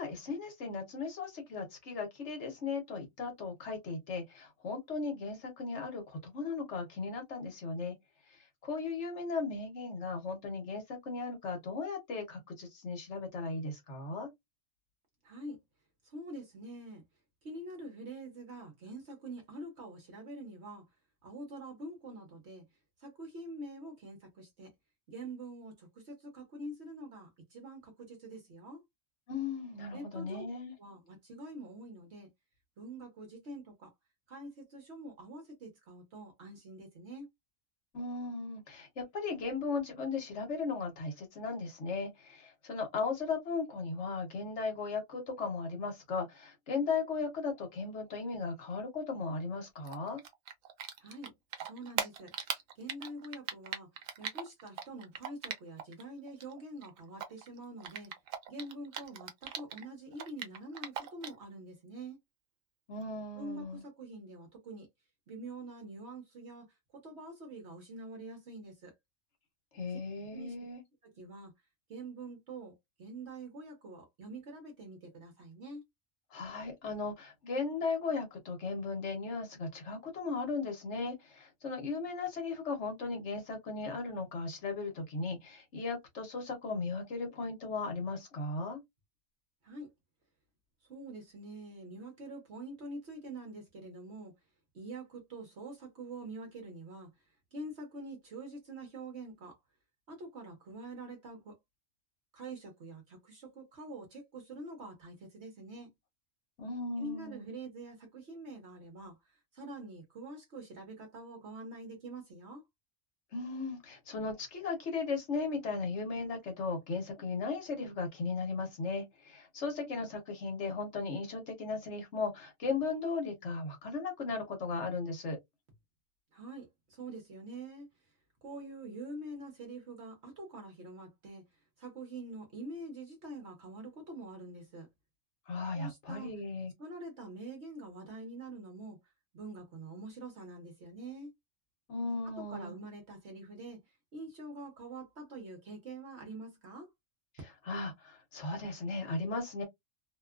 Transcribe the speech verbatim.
エスエヌエス で夏目漱石が月が綺麗ですねと言ったと書いていて、本当に原作にある言葉なのか気になったんですよね。こういう有名な名言が本当に原作にあるか、どうやって確実に調べたらいいですか？はい、そうですね。気になるフレーズが原作にあるかを調べるには、青空文庫などで作品名を検索して、原文を直接確認するのが一番確実ですよ。うん、なるほどネット情ね。報は間違いも多いので、文学辞典とか解説書も合わせて使うと安心ですね。うーん、やっぱり原文を自分で調べるのが大切なんですね。その青空文庫には現代語訳とかもありますが、現代語訳だと原文と意味が変わることもありますか？はい、そうなんです。現代語訳は訳した人の解釈や時代で表現が変わってしまうので、原文と全く同じ意味にならないこともあるんですね。う文学ーん。作品では特に微妙なニュアンスや言葉遊びが失われやすいんです。へ正確に調え。べるときは、原文と現代語訳を読み比べてみてくださいね。はい。あの、現代語訳と原文でニュアンスが違うこともあるんですね。その有名なセリフが本当に原作にあるのか調べるときに、意訳と創作を見分けるポイントはありますか？はい。そうですね。見分けるポイントについてなんですけれども、意訳と創作を見分けるには、原作に忠実な表現か、後から加えられたご解釈や脚色かをチェックするのが大切ですね。う気になるーん。フレーズや作品名があれば、さらに詳しく調べ方をご案内できますよ。うーん、その月が綺麗ですねみたいな有名だけど、原作にないセリフが気になりますね。漱石の作品で本当に印象的なセリフも原文通りかわからなくなることがあるんです。はい、そうですよね。こういう有名なセリフが後から広まって、作品のイメージ自体が変わることもあるんです。ああ、やっぱこうしたり。作られた名言が話題になるのも文学の面白さなんですよね。う後から生ーん。まれたセリフで印象が変わったという経験はありますか？ああ、そうですね、ありますね。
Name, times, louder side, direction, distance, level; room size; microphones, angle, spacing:
voice 1, 0.0-7.9 8.6-14.3 29.3-30.7 37.9-50.2 62.9-63.8 69.7-70.8 76.3-88.8 106.6-107.5 113.3-125.4 135.5-136.7 141.9-142.7 147.7-149.6, left 4 dB, 60° left, 1.1 m, -37 dB
voice 2, 15.2-15.6 16.0-17.0 17.4-20.8 21.2-22.6 23.0-24.7 25.1-28.8 29.9-30.4 30.8-32.3 32.8-33.9 34.3-37.3 51.0-51.3 51.6-52.3 52.8-53.9 54.2-58.1 58.5-62.2 63.4-64.9 65.3-66.7 66.9-68.9 70.3-70.5 71.0-71.5 71.9-72.7 73.0-75.8 89.6-89.9 90.9-94.3 94.7-97.1 97.5-99.6 100.1-101.6 102.3-105.9 107.0-109.2 109.5-112.6 126.3-127.9 128.4-131.4 131.8-134.9 135.7-136.3 136.8-139.0 139.3-141.3 142.2-143.8 144.1-146.9, right 2 dB, 60° right, 1.1 m, -45 dB
Typing, 49.8-51.3 51.5-56.0 56.3-59.8 60.1-61.4, right 8 dB, 85° right, 1.0 m, -39 dB
2.7 x 2.3 x 2.2 m
omnidirectional pair, 1.4 m